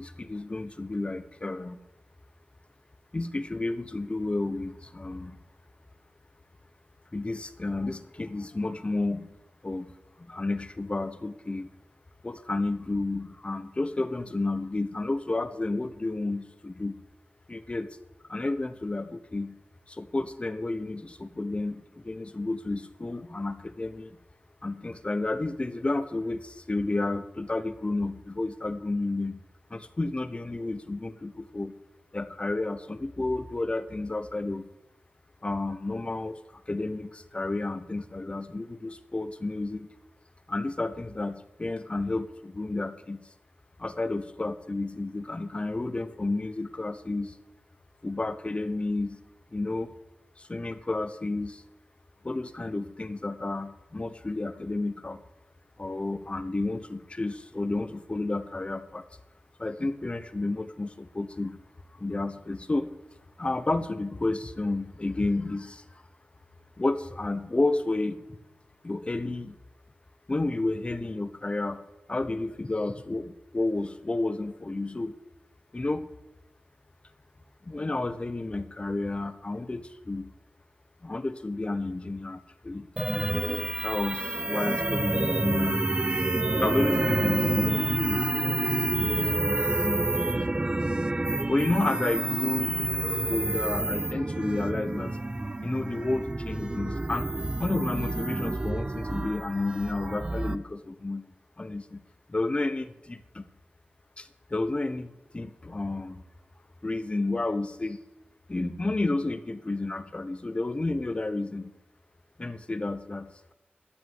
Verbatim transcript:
This kid is going to be like uh, this kid should be able to do well with um with this uh, this kid is much more of an extrovert. Okay, what can he do? And just help them to navigate and also ask them what do they want to do. You get and help them to like okay, support them where you need to support them. If they need to go to the school and academy and things like that. These days you don't have to wait till they are totally grown up before you start grooming them. And school is not the only way to groom people for their career. Some people do other things outside of um, normal academics, career, and things like that. Some people do sports, music, and these are things that parents can help to groom their kids outside of school activities. They can, you can enroll them from music classes, football academies, you know, swimming classes, all those kind of things that are not really academical or and they want to chase or they want to follow that career path. So I think parents should be much more supportive in the aspect. So uh, back to the question again is what and what were your early when you were early in your career, how did you figure out what, what was what wasn't for you? So you know, when I was early in my career, I wanted to I wanted to be an engineer actually. That was why I studied engineering. I've always been but you know, as I grew older, I tend to realize that you know the world changes, and one of my motivations for wanting to be an engineer was actually because of money. Honestly, there was no any deep, there was no any deep um reason why I would say eh, money is also a deep reason actually. So there was no any other reason. Let me say that that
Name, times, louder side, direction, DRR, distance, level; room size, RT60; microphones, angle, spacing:
voice 1, 0.0-1.8 3.1-5.4 7.1-9.3 9.6-9.9 10.2-11.7 12.2-17.0 17.5-17.9 18.3-19.6 19.9-24.2 24.6-29.4 29.7-31.7 32.1-34.7 35.4-36.4 36.7-39.9 40.5-43.3 43.8-47.3 48.0-49.2 49.5-49.9 50.5-51.6 52.2-55.2 55.8-59.0 59.6-61.6 62.0-62.9 63.4-65.8 66.8-68.2 68.8-69.6 70.3-71.8 72.1-75.1 75.7-76.1 77.7-80.3 81.0-82.9 83.8-85.9 86.5-89.0 89.4-90.9 91.5-92.7 93.3-95.2 95.6-97.3 97.6-101.2 101.6-102.0 102.3-103.4 104.2-106.2 106.8-108.0 108.5-111.7 112.4-113.3, left 2 dB, 30° left, 12 dB, 1.0 m, -31 dB
sound 1, 83.0-100.6, right 2 dB, 25° right, 0.6 m, -28 dB
12.5 x 6.6 x 9.3 m, 0.91 s
wide cardioid pair, 90°, 4 cm